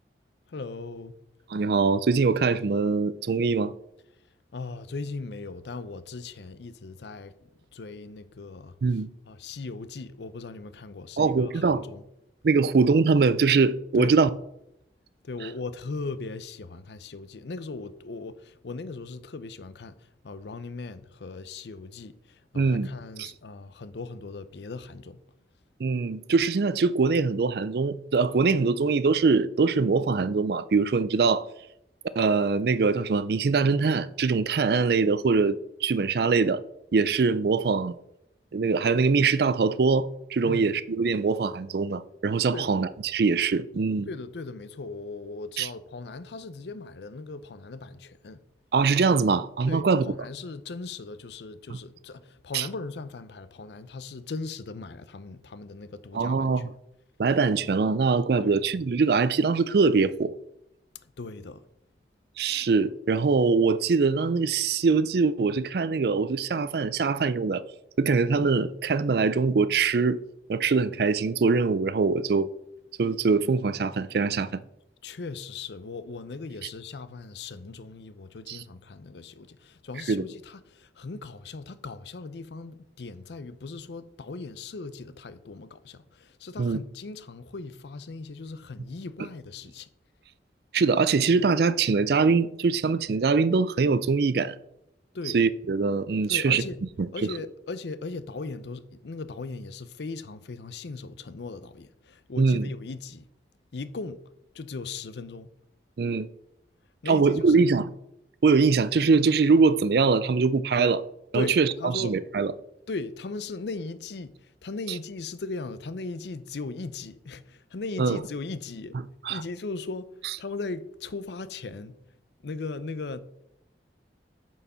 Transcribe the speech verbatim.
Hello，啊，你好，最近有看什么综艺吗？啊、最近没有，但我之前一直在追那个嗯，啊、西游记》，我不知道你有没有看过，是哦，一个我知道，韩综。那个虎东他们就是我知对，道，对我我特别喜欢看《西游记》，那个时候我我我我那个时候是特别喜欢看啊、Running Man》和《西游记》，然后还嗯看啊、很多很多的别的韩综。嗯，就是现在其实国内很多韩综，呃，国内很多综艺都是都是模仿韩综嘛，比如说你知道，呃，那个叫什么《明星大侦探》这种探案类的或者剧本杀类的，也是模仿那个，还有那个密室大逃脱这种也嗯，是有点模仿韩综的，然后像对的，跑男其实也是，嗯，对的，对的，没错，我我我知道跑男他是直接买了那个跑男的版权。啊，是这样子吗？啊，那对，跑男怪不得。是真实的，就是就是这跑男不能算翻拍了，跑男他是真实的买了他们他们的那个独家版权。哦，买版权了，那怪不得，确实这个 I P 当时特别火。对的。是，然后我记得当那个《西游记》，我是看那个，我是下饭下饭用的，就感觉他们看他们来中国吃，然后吃的很开心，做任务，然后我就就就疯狂下饭，非常下饭。确实是我我那个也是下饭神综艺，我就经常看那个《西游记》，主要是《是的，西游记》它很搞笑，它搞笑的地方点在于不是说导演设计的它有多么搞笑，是它很嗯，经常会发生一些就是很意外的事情。是的，而且其实大家请的嘉宾，就是他们请的嘉宾都很有综艺感，所对，以觉得嗯，对，确实而且很适合。而且而且而且导演都是那个导演也是非常非常信守承诺的导演。我记得嗯有一集，一共就只有十分钟，嗯，啊，那一我集就是我有印象，我有印象，就是就是如果怎么样了，他们就不拍了，然后对确实当时就没他说，拍了。对他们是那一季，他那一季是这个样子，他那一季只有一集，他那一季只嗯有一集，一集就是说他们在出发前，那个那个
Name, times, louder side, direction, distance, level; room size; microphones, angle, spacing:
voice 1, 0.5-1.2 4.5-7.3 7.7-8.7 9.3-12.0 14.0-14.2 15.2-20.0 20.2-25.2 40.4-40.7 42.5-42.7 44.1-48.4 49.7-56.6 58.4-58.5 61.2-61.6 75.0-89.9 95.1-95.4 96.3-96.8 97.1-103.2 103.7-104.2 104.5-105.5 107.0-107.6 111.3-112.1 112.9-114.3 114.6-119.0 119.3-120.1 120.4-122.0 122.4-123.2, left 3 dB, 75° left, 0.5 m, -38 dB
voice 2, 1.5-3.7 8.8-9.1 11.2-11.8 12.4-14.3 22.5-22.9 23.2-23.3 25.8-31.5 32.2-36.6 36.9-38.0 38.5-44.1 45.6-45.7 48.7-50.1 51.7-51.8 52.5-52.7 56.1-56.7 57.2-60.3 62.4-67.6 68.0-70.2 70.5-72.5 73.0-74.6 78.5-78.6 80.1-80.2 86.6-86.8 90.7-94.5 95.3-96.6 97.0-97.3 102.4-102.7 106.0-106.3 107.1-107.9 108.4-111.0 111.3-112.5 118.0-118.2 119.2-119.4, right 4 dB, 60° right, 0.4 m, -23 dB
8.2 x 4.6 x 5.5 m
head